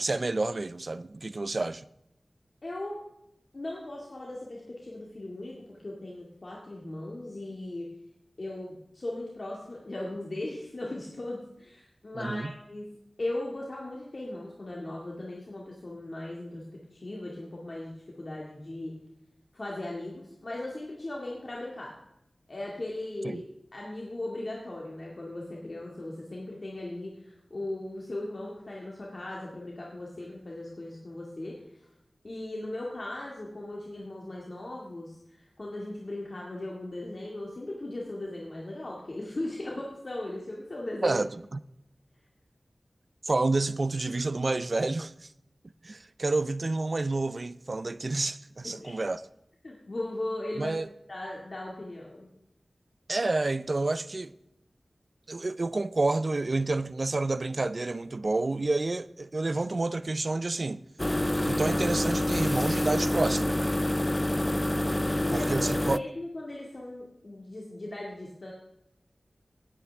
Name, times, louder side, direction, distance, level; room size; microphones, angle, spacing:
voice 1, 0.0-1.9 12.1-12.5 23.2-23.4 41.0-41.6 43.2-45.3 45.8-49.2 50.6-50.9 53.1-54.3 55.3-60.8 61.4-63.8 65.3-66.0, right 2 dB, 55° right, 0.5 m, -29 dB
voice 2, 2.6-3.0 3.5-7.9 8.4-12.9 13.2-16.6 16.9-18.9 19.5-21.9 22.5-23.4 23.7-31.8 32.2-41.2 48.6-48.9 49.6-50.8 51.1-52.3 65.0-68.5, left 1 dB, 55° left, 2.2 m, -38 dB
sound 1, 61.0-66.0, left 1 dB, 25° left, 0.3 m, -27 dB
18.5 x 8.5 x 3.5 m
wide cardioid pair, 55°, 0 cm